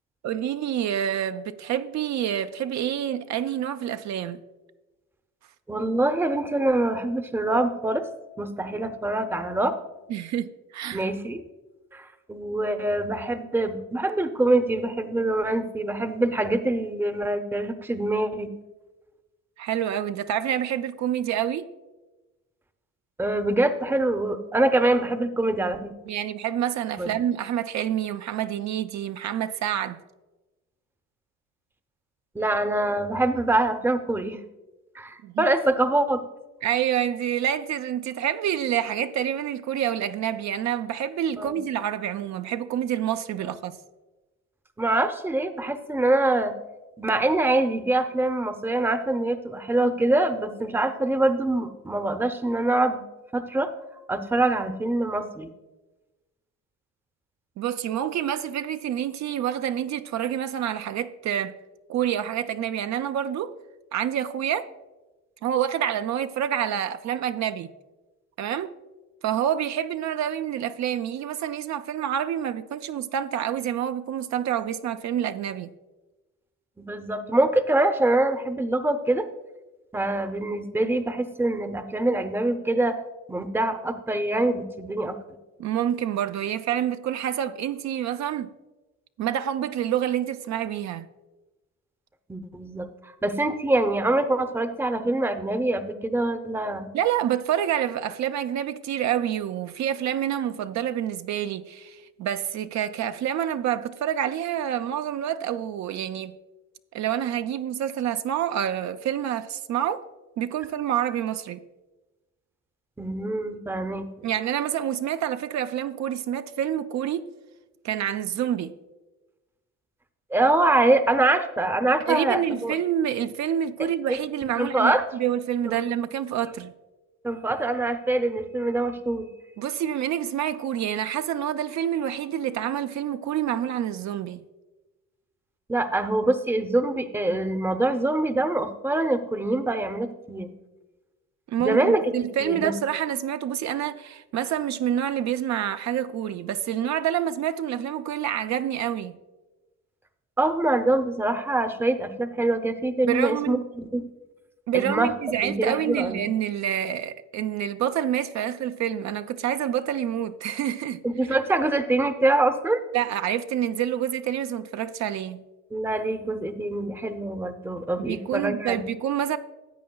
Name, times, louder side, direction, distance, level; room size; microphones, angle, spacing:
voice 1, 0.2-4.4 10.1-11.1 19.6-21.7 26.1-30.0 35.2-35.4 36.6-43.8 57.6-61.6 61.9-63.5 63.9-64.7 65.4-67.7 68.4-68.7 69.2-75.7 85.6-88.5 89.2-91.1 96.9-106.3 106.9-110.1 110.4-111.6 114.2-117.3 117.8-118.7 122.1-126.7 129.6-134.4 141.5-149.2 153.0-153.6 154.7-161.0 162.9-165.4 168.0-169.4, right 10 dB, 65° right, 0.5 m, -27 dB
voice 2, 5.7-8.0 8.4-9.7 10.9-11.4 11.9-18.5 23.2-25.9 27.0-27.1 32.3-34.4 34.9-36.2 41.4-41.6 43.4-43.5 44.8-46.5 47.0-53.0 53.3-53.7 54.1-55.5 76.8-79.2 79.9-83.0 83.3-85.2 92.3-96.9 113.0-114.3 120.3-122.7 124.6-125.0 125.7-125.8 127.2-129.3 135.7-140.5 141.6-142.0 142.4-142.7 150.4-154.1 154.7-156.3 161.0-162.8 165.7-168.8, right 2 dB, 5° right, 0.6 m, -24 dB
14.0 x 8.4 x 2.3 m
cardioid pair, 90°, 30 cm